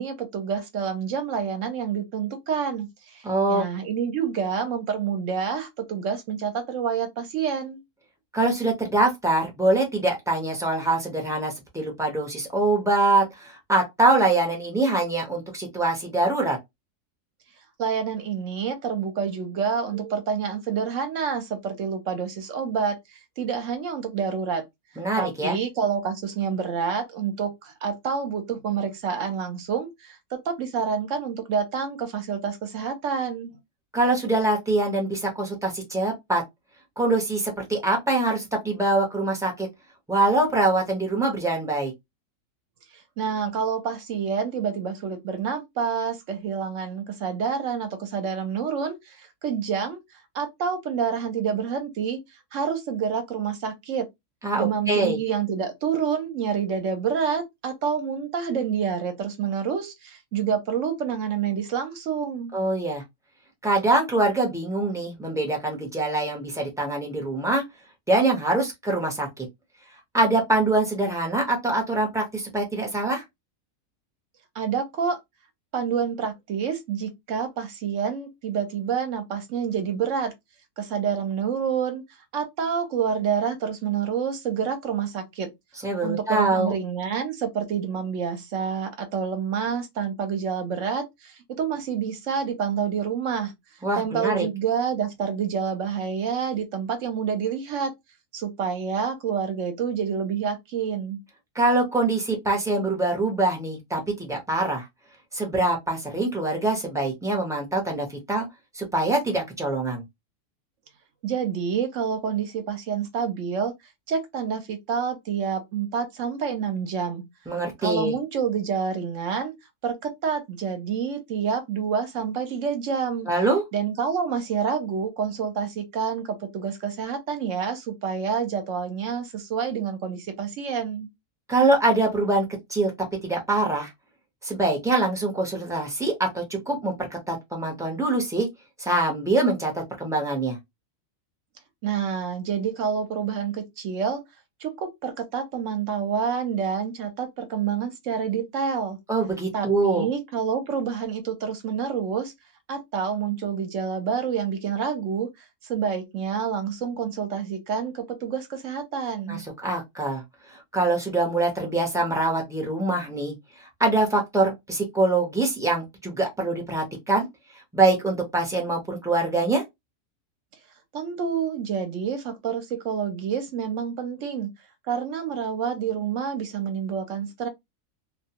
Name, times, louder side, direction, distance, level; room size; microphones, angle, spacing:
voice 1, 0.0-7.8 17.8-24.6 25.2-33.6 42.9-52.2 52.5-54.1 54.6-62.5 74.5-75.2 75.7-80.3 80.8-85.5 86.0-93.5 94.0-97.9 98.3-101.2 111.2-113.7 114.1-117.2 117.8-119.5 119.8-123.3 123.7-131.1 141.8-144.2 144.6-149.0 149.5-152.3 152.7-159.4 170.9-174.5 174.9-177.5, right 7 dB, 60° right, 0.9 m, -28 dB
voice 2, 3.2-3.6 8.3-16.6 25.0-25.6 33.9-36.4 37.0-39.7 40.1-41.9 54.4-55.2 62.5-63.0 63.6-67.6 68.1-69.5 70.1-73.2 85.8-86.7 93.8-94.5 101.5-104.8 105.3-108.5 108.7-110.0 117.5-118.1 123.3-123.6 131.5-132.4 132.7-132.9 133.2-133.9 134.4-138.5 138.8-140.6 149.1-150.1 159.3-160.2 160.5-163.3 163.6-167.3 167.7-169.6, right 2 dB, 5° right, 0.4 m, -24 dB
2.4 x 2.3 x 2.8 m
omnidirectional pair, 1.6 m